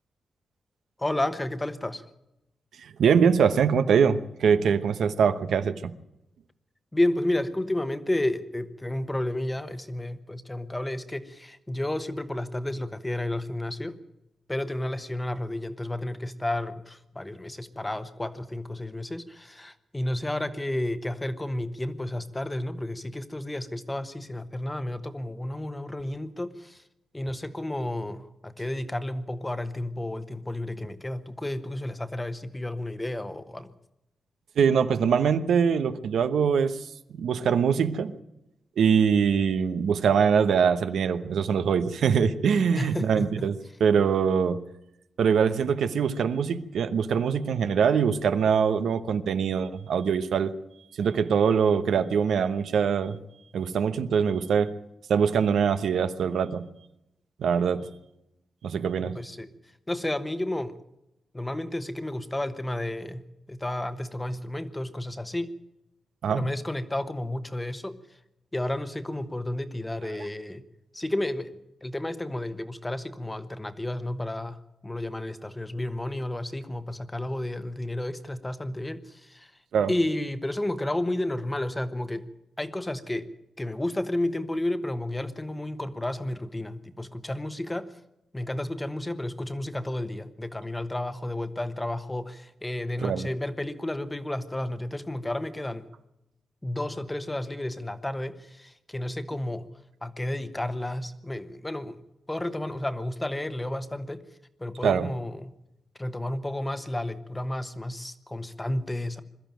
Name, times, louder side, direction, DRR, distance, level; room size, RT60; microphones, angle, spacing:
voice 1, 1.0-2.0 6.9-14.0 14.5-26.8 27.1-33.7 42.7-43.5 59.1-59.5 59.9-60.8 61.3-65.5 66.3-68.0 68.5-70.6 70.9-79.5 79.9-82.3 82.6-83.3 83.6-88.0 88.3-95.9 96.6-99.7 100.0-102.0 102.3-104.2 104.6-105.5 106.0-109.2, left 1 dB, 10° left, 12 dB, 1.1 m, -31 dB
voice 2, 2.8-5.9 34.6-36.8 37.1-38.1 38.8-43.5 43.8-44.6 45.2-50.5 51.0-53.2 53.5-54.7 55.1-56.7 57.4-57.9 58.6-59.2 66.2-66.5 79.7-79.9 93.0-93.3 104.8-105.1, right 7 dB, 85° right, 11 dB, 1.0 m, -23 dB
22.0 x 13.0 x 9.2 m, 0.88 s
wide cardioid pair, 135°, 0 cm